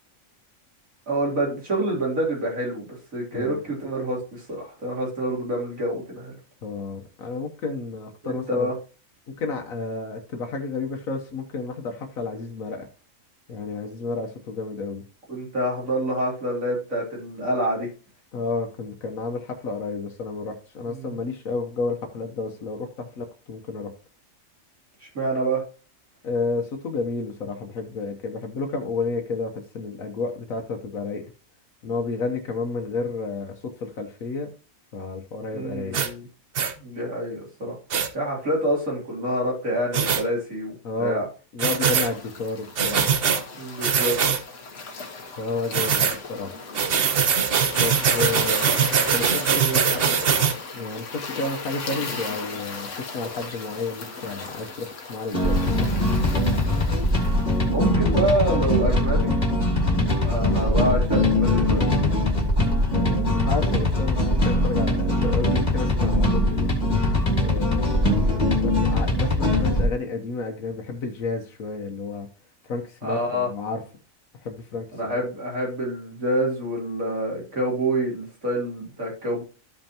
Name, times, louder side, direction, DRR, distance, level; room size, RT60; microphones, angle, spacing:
voice 1, 1.1-6.4 8.2-8.7 15.3-17.9 20.9-21.2 25.0-25.6 35.5-36.3 36.8-37.8 38.1-41.3 43.5-44.2 48.6-48.8 49.4-49.8 57.6-59.4 60.2-62.0 68.1-68.5 73.0-73.5 74.9-79.4, right 1 dB, 80° right, -3 dB, 3.8 m, -27 dB
voice 2, 6.6-8.7 9.4-12.9 13.5-15.0 18.3-23.9 26.2-31.2 31.8-34.5 34.9-36.0 40.8-41.2 41.5-43.1 45.4-46.5 47.8-50.0 50.7-56.0 62.9-66.7 67.4-68.2 68.6-72.3 72.7-73.8 74.4-75.2, left 4 dB, 90° left, 2 dB, 1.5 m, -31 dB
sound 1, 35.9-36.1 36.5-36.7 37.9-38.1 39.9-40.2 41.6-42.1 42.8-43.4 43.8-44.4 45.7-46.2 46.7-50.5, right 7 dB, 50° right, 0.9 m, -22 dB
sound 2, 41.9-57.9, left 4 dB, 65° left, 1.4 m, -37 dB
sound 3, 55.3-69.9, left 1 dB, 30° left, 2.0 m, -21 dB
14.0 x 5.4 x 2.9 m, 0.34 s
omnidirectional pair, 1.4 m